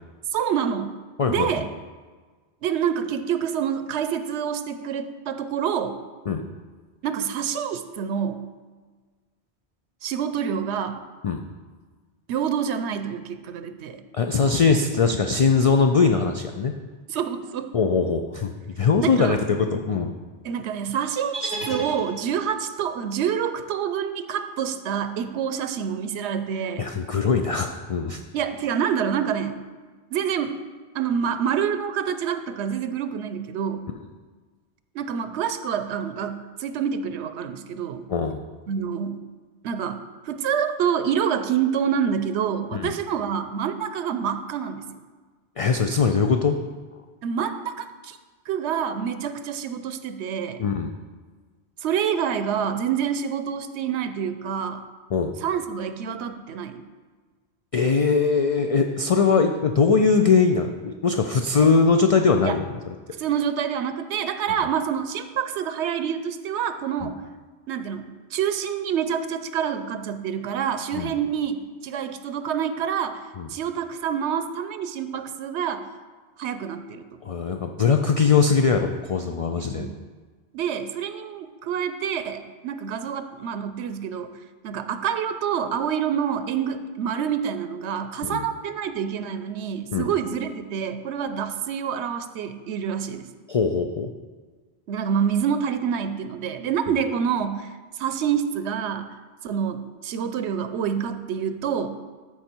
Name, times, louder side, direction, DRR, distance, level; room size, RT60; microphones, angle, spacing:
voice 1, 0.3-0.9 1.3-1.7 2.6-6.0 7.0-8.4 10.0-11.0 12.3-14.0 17.1-17.7 19.0-19.4 20.4-26.9 28.3-29.6 30.1-30.5 30.9-33.8 34.9-38.0 38.7-39.2 39.6-40.0 40.2-44.9 47.2-48.2 48.5-50.6 51.8-54.8 55.4-56.8 61.6-61.7 62.4-62.6 63.2-67.2 67.7-68.1 68.3-73.2 73.5-75.9 76.4-77.0 79.8-80.0 80.5-84.3 84.6-93.3 94.9-97.7 98.0-99.1 99.4-101.9, right 8 dB, 90° right, 10 dB, 0.9 m, -27 dB
voice 2, 14.1-16.7 17.7-20.1 26.8-28.2 38.1-38.4 42.7-42.9 45.6-46.6 50.6-50.9 55.1-55.3 57.7-62.7 70.9-71.1 73.4-73.5 77.2-79.9 88.2-88.4 89.9-90.1 93.5-94.1, left 5 dB, 55° left, 5 dB, 0.4 m, -21 dB
sound 1, 21.3-22.6, right 2 dB, 40° right, 2.0 m, -32 dB
13.5 x 4.8 x 4.4 m, 1.4 s
omnidirectional pair, 1.1 m